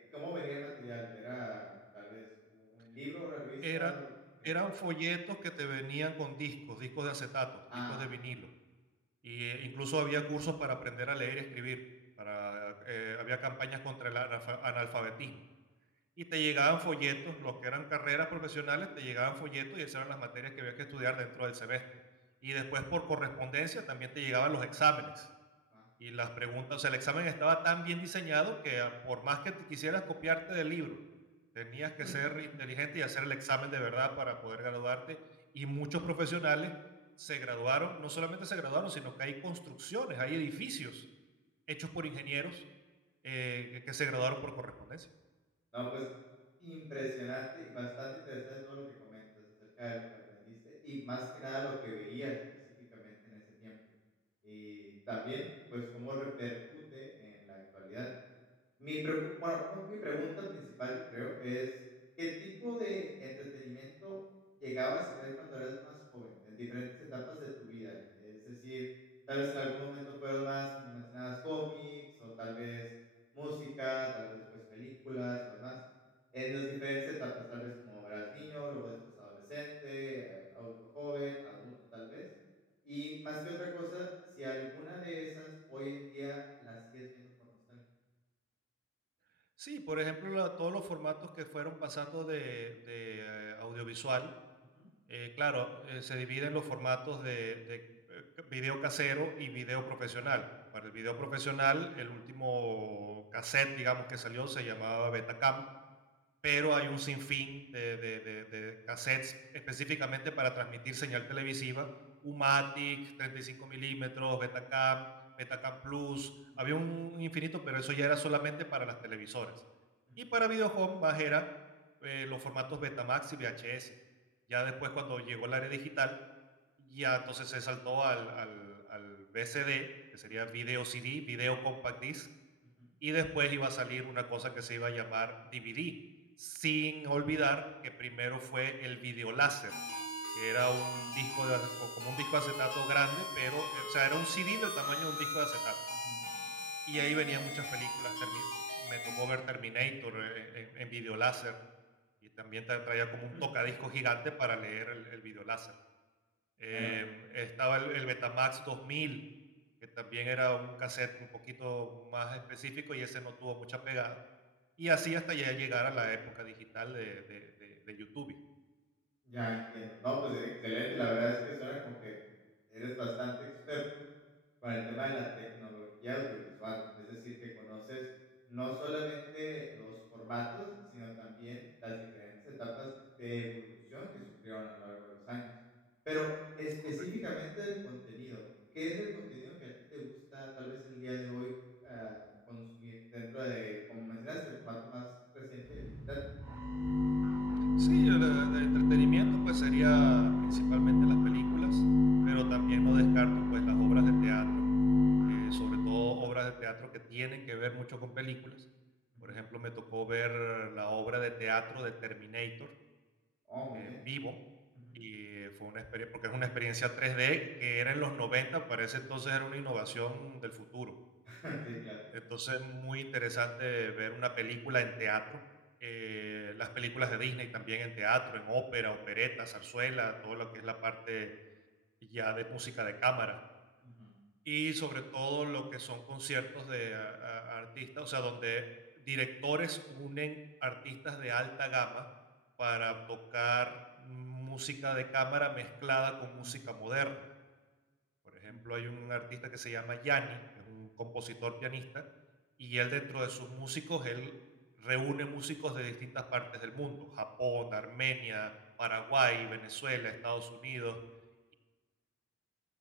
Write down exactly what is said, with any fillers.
¿Cómo verías material? ¿Era tal vez un libro, Eran revista, eran periódico? folletos que te venían con discos, discos de acetato, discos de Ah, vinilo. Y, eh, incluso había cursos para aprender a leer y escribir, para, eh, había campañas contra el analfa analfabetismo. Y te llegaban folletos, los que eran carreras profesionales, te llegaban folletos y esas eran las materias que había que estudiar dentro del semestre. Y después por correspondencia también te llegaban los exámenes. ah, Y las preguntas, o sea, el examen estaba tan bien diseñado que a- por más que te quisieras copiarte del libro, tenías que ser inteligente y hacer el examen de verdad para poder graduarte. Y muchos profesionales se graduaron, no solamente se graduaron, sino que hay construcciones, hay edificios hechos por ingenieros eh, que que se graduaron por correspondencia. no, pues, impresionante y bastante interesante todo lo que comentas acerca de lo que aprendiste y más que nada lo que veías específicamente en ese tiempo. Y también, pues, cómo repercute en la actualidad. Mi preocu bueno, creo que mi pregunta principal, yo creo, es, ¿qué tipo de entretenimiento llegabas a ver cuando eras más joven, en diferentes etapas de tu vida? Es decir, tal vez en algún momento fueron más, como mencionabas, cómics, o tal vez música, tal vez después películas o demás. En las diferentes etapas, tal vez como eras niño, luego después adolescente, eh, adulto joven, adulto tal vez. Y más que otra cosa, si alguna de esas hoy en día las sigues viendo por nostalgia. Sí, por ejemplo, la- todos los formatos que fueron pasando de, de, eh, audiovisual. Ujú. Eh, claro, eh, se dividen los formatos de, de, eh, video casero y video profesional. Para el video profesional, el último cassette, digamos, que salió se llamaba Betacam, pero hay un sinfín de, de, de, de cassettes específicamente para transmitir señal televisiva, Umatic, treinta y cinco milímetros, Betacam, Betacam Plus, había un infinito, pero eso ya era solamente para las televisoras. Y Ujú. para Videohome más era eh, los formatos Betamax y V H S. Ya después cuando llegó el área digital, ya entonces se saltó al, al, al V C D, que sería Video C D, Video Compact Disc, Ujú. y después iba a salir una cosa que se iba a llamar D V D, sin olvidar que primero fue el video láser, que era un disco de, como un disco de acetato grande, pero, eh, o sea, era un C D del tamaño de un disco de acetato. Ujú. Y ahí venían muchas películas. termi- Me tocó ver Terminator eh, en, en video láser y también tra- traía como un tocadisco gigante para leer el, el video láser. Bueno, Em, estaba el, el Betamax dos mil, que también era un cassette un poquito más específico y ese no tuvo mucha pegada. Y así hasta ya llegar a la época digital de, de, de, de YouTube. ya entiendo. No, pues excelente. La verdad es que suena como que eres bastante experto con el tema de la tecnología audiovisual. Es decir, que conoces no solamente los formatos, sino también las diferentes etapas de evolución que sufrieron a lo largo de los años. Pero Correcto. específicamente del contenido, ¿qué es el contenido que a ti te gusta tal vez el día de hoy ah, consumir dentro de, como mencionaste, el formato más reciente digital? Sí, de, de entretenimiento pues sería principalmente las películas, pero también no descarto pues las obras de teatro, eh, sobre todo obras de teatro que tienen que ver mucho con películas. Por Ujú. ejemplo, me tocó ver la obra de teatro de Terminator Oh, muy en bien. vivo Ujú. y fue una experiencia, porque es una experiencia tres D que era en los noventa, para ese entonces era una innovación del futuro. Sí, claro. Entonces, muy interesante ver una película en teatro. Eh, las películas de Disney también en teatro, en ópera, opereta, zarzuela, todo lo que es la parte ya de música de cámara. Ujú. Y sobre todo lo que son conciertos de a- a- artistas, o sea, donde directores unen artistas de alta gama para tocar música de cámara mezclada con música moderna. Por Mm, ejemplo, hay un artista que se llama Yanni, que es un compositor pianista, y él dentro de sus músicos, él reúne músicos de distintas partes del mundo: Japón, Armenia, Paraguay, Venezuela, Estados Unidos.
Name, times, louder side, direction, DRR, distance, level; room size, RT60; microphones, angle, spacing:
voice 1, 0.1-2.2 2.5-4.1 4.4-4.5 7.7-8.2 25.7-25.8 32.0-32.4 45.7-46.0 46.6-49.2 49.8-52.4 52.9-53.7 54.4-58.1 58.8-61.8 62.2-64.2 64.6-68.9 69.3-72.9 73.3-74.4 74.7-75.7 76.3-82.2 82.8-84.1 84.4-87.2 87.7-87.8 94.7-94.9 146.0-146.2 153.3-153.4 156.7-156.9 169.3-172.1 172.7-174.1 174.6-178.0 178.5-182.9 183.2-184.1 184.4-185.5 186.1-186.3 186.6-188.5 188.7-191.5 191.8-195.1 195.3-196.2 205.6-205.7 209.2-209.3 213.5-214.0 214.8-215.0 221.3-222.0 233.8-234.1 248.5-248.8, equal, 5° left, -8 dB, 2.9 m, -42 dB
voice 2, 3.6-3.9 4.4-7.5 7.9-8.5 9.2-11.8 12.2-15.3 16.2-21.8 22.4-25.3 26.0-31.0 31.6-35.2 35.5-36.7 37.2-41.0 41.7-42.6 43.2-45.1 89.6-94.3 95.1-97.8 98.1-100.4 100.7-105.6 106.4-109.3 109.7-111.9 112.2-115.1 115.4-116.3 116.6-119.5 120.2-121.4 122.0-123.9 124.5-126.1 126.9-129.9 130.1-132.3 133.0-135.9 136.4-139.7 140.3-145.7 146.9-148.5 148.8-151.5 152.4-155.7 156.6-159.2 160.0-161.3 161.6-164.2 164.8-168.3 197.8-201.8 202.3-204.6 205.3-208.6 209.2-212.5 213.7-214.4 214.9-220.9 222.1-225.4 225.8-231.3 232.1-233.4 234.5-238.7 239.1-242.1 242.6-243.7 244.0-247.3 248.3-249.2 249.5-252.0 252.6-254.3 254.8-258.5 258.8-261.0, right 4 dB, 50° right, 11 dB, 0.7 m, -36 dB
sound 1, 139.7-149.2, left 1 dB, 75° left, 3.8 m, -40 dB
Explosion, 195.6-201.7 202.0-202.1, right 1 dB, 60° left, 2.1 m, -51 dB
sound 2, 196.5-206.2, left 2 dB, 15° right, 0.8 m, -28 dB
14.5 x 6.4 x 4.4 m, 1.3 s
head